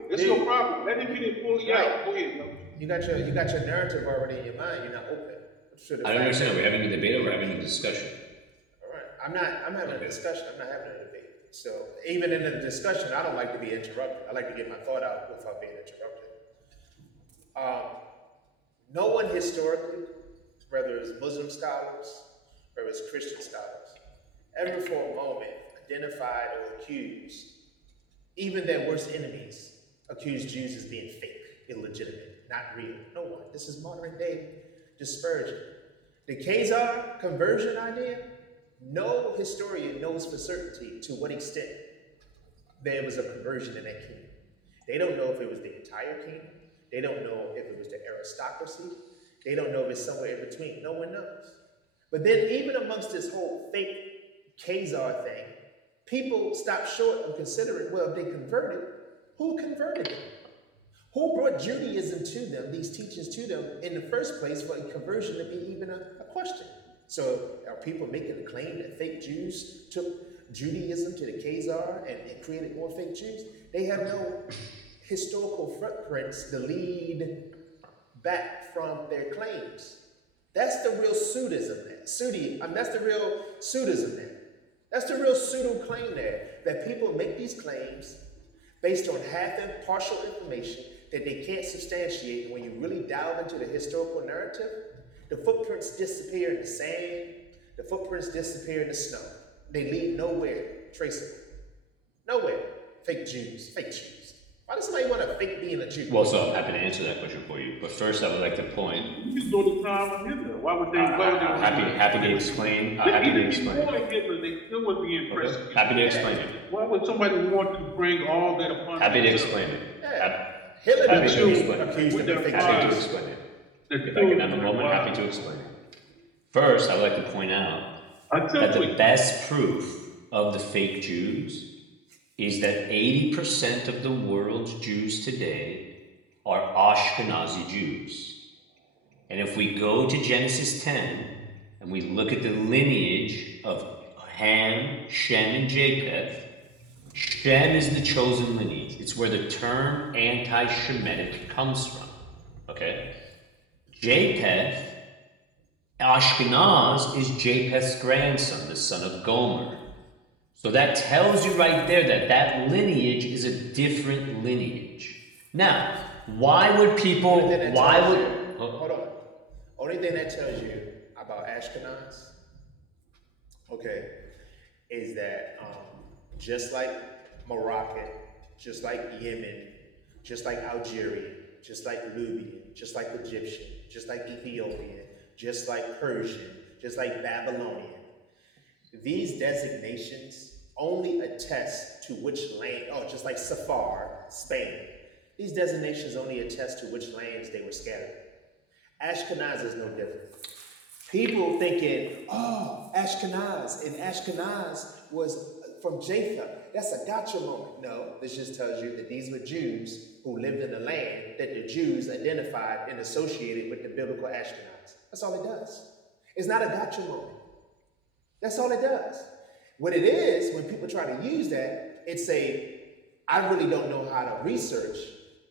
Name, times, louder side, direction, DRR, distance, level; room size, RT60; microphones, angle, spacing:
voice 1, 0.1-2.5 108.9-112.6 113.0-115.8 116.7-119.5 121.1-121.6 121.9-123.0 123.9-125.1 125.4-125.5 128.3-129.1, equal, 5° right, 0 dB, 2.3 m, -27 dB
voice 2, 2.7-5.4 5.8-6.6 7.2-7.5 8.8-11.2 11.5-15.2 15.4-16.1 17.5-17.9 18.9-20.0 20.7-22.2 22.8-23.8 24.5-25.5 25.9-27.4 28.4-29.7 30.2-31.3 31.7-34.4 35.0-35.5 36.3-38.2 38.8-41.7 42.8-44.2 44.9-46.5 46.9-48.9 49.4-51.3 52.1-53.9 54.6-55.4 56.1-58.8 59.4-60.2 61.1-66.0 66.3-66.7 67.1-69.6 69.9-70.0 70.5-73.4 73.7-74.3 75.0-77.3 78.2-78.4 78.7-79.9 80.5-83.3 83.6-84.3 84.9-86.4 86.6-88.1 88.8-90.8 91.1-94.7 95.3-97.3 97.9-99.3 99.7-100.6 100.9-101.3 102.3-102.6 103.0-104.3 104.7-106.1 116.0-116.3 120.0-120.3 120.8-123.0 146.8-147.2 151.1-151.2 152.2-152.6 166.6-166.7 167.3-168.4 168.8-169.1 169.8-170.9 171.2-172.2 173.7-174.0 174.9-176.0 176.4-176.9 177.5-178.1 178.6-179.7 180.2-181.4 181.6-185.0 185.4-188.0 188.9-190.5 190.8-194.9 195.4-198.1 199.0-200.1 200.6-204.8 205.1-206.5 206.7-210.0 210.2-214.8 215.1-215.8 216.4-217.3 218.4-219.2 219.8-221.7 222.1-222.5 223.3-225.1, right 4 dB, 85° right, 5 dB, 1.1 m, -31 dB
voice 3, 6.0-8.1 10.0-10.1 74.5-74.8 106.1-109.0 111.0-113.8 115.3-116.5 119.0-119.8 120.2-120.3 121.1-121.9 122.5-123.4 124.0-125.7 126.5-127.8 128.6-130.0 130.3-131.6 132.4-135.8 136.4-138.3 139.3-141.3 141.8-143.8 144.2-146.3 147.1-152.1 152.8-153.0 154.0-154.8 156.0-159.7 160.6-165.2 165.5-165.9 166.3-168.2 168.6-168.8, right 3 dB, 70° right, 4 dB, 1.4 m, -24 dB
15.0 x 8.3 x 3.9 m, 1.2 s
cardioid pair, 110°, 17 cm